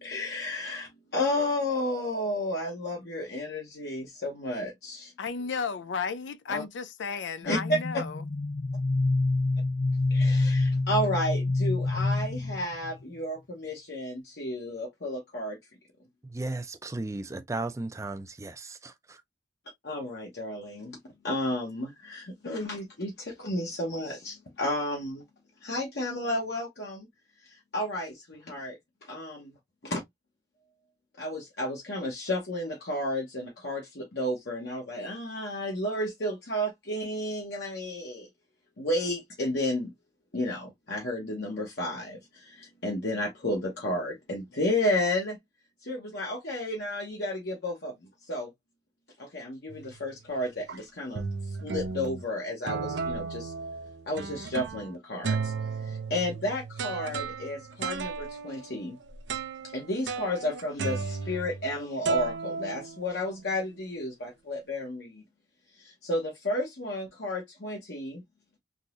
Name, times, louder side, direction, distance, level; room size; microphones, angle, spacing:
voice 1, 0.0-5.1 6.5-6.6 7.4-7.6 10.1-15.6 19.8-21.0 21.2-25.2 25.6-27.1 27.7-29.5 29.8-30.0 31.2-38.3 38.8-39.9 40.3-45.4 45.8-47.9 48.3-48.5 49.2-51.2 51.6-53.5 54.1-55.5 55.8-59.0 59.7-65.2 65.8-68.2, left 1 dB, 60° left, 1.1 m, -32 dB
voice 2, 5.2-8.2, left 5 dB, 80° left, 0.5 m, -33 dB
sound 1, 7.4-13.0, left 2 dB, 45° left, 0.7 m, -27 dB
voice 3, 16.3-18.9, right 2 dB, 15° right, 0.4 m, -35 dB
sound 2, 49.7-50.1 50.7-50.8 51.2-52.2 52.7-54.9 55.2-61.8 62.1-63.5, right 4 dB, 75° right, 0.6 m, -34 dB
3.8 x 2.9 x 2.5 m
head